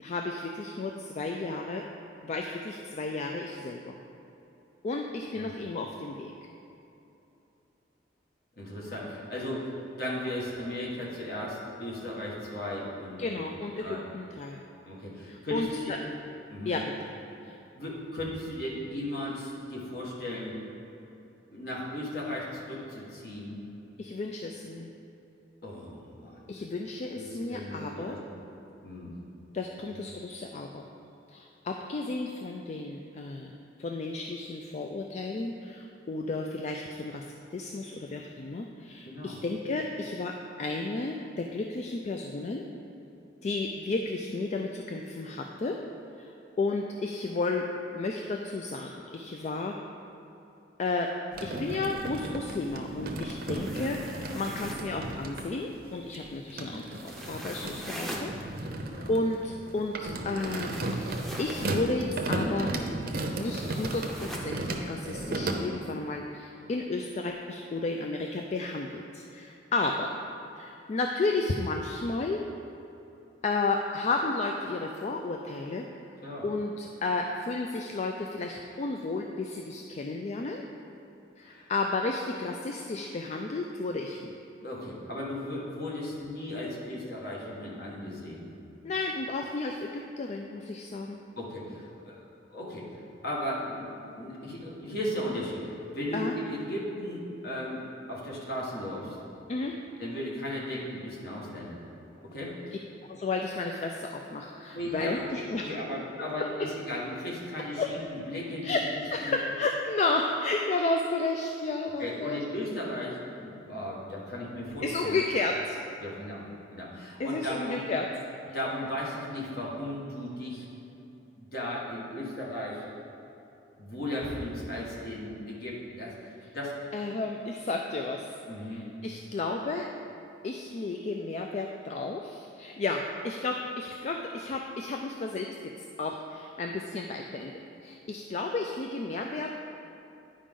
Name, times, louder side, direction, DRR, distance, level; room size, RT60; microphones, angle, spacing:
voice 1, 0.0-1.9 2.2-4.0 4.8-6.3 13.2-14.6 15.3-16.0 16.7-17.1 17.4-17.6 24.0-24.9 26.5-28.2 29.5-30.9 31.3-33.5 33.8-37.3 37.5-42.6 43.4-45.8 46.2-46.3 46.6-47.7 47.9-49.8 50.8-58.4 58.6-58.7 59.1-61.1 61.4-62.8 63.3-70.2 70.6-72.5 73.4-75.9 76.4-80.6 81.4-84.3 88.8-91.2 96.1-96.3 99.5-99.8 103.1-105.7 106.2-106.5 107.8-107.9 108.6-112.4 114.8-115.8 117.2-118.1 126.9-129.9 130.4-139.5, left 3 dB, 40° left, 2 dB, 0.3 m, -32 dB
voice 2, 8.6-9.7 10.0-13.2 13.8-14.0 14.8-15.9 16.5-16.7 17.7-20.6 21.5-23.6 25.6-26.4 27.1-28.2 28.8-29.1 29.9-30.0 39.0-39.4 58.8-59.1 76.2-76.5 81.4-81.7 84.6-88.5 91.4-92.3 92.5-92.9 93.2-95.6 95.9-97.8 98.1-99.2 100.0-101.8 102.3-102.5 104.7-108.8 109.2-109.3 112.0-115.2 116.0-116.4 116.7-117.9 118.5-120.7 121.4-122.9 123.8-126.7 128.5-128.8, left 1 dB, 60° left, -4 dB, 1.6 m, -36 dB
sound 1, 51.3-55.5 56.1-65.5, right 2 dB, 55° right, 0.6 m, -34 dB
sound 2, 53.3-54.9 56.9-58.3 60.3-61.8 63.3-64.5, equal, ahead, 0.7 m, -42 dB
10.0 x 5.0 x 3.7 m, 2.9 s
head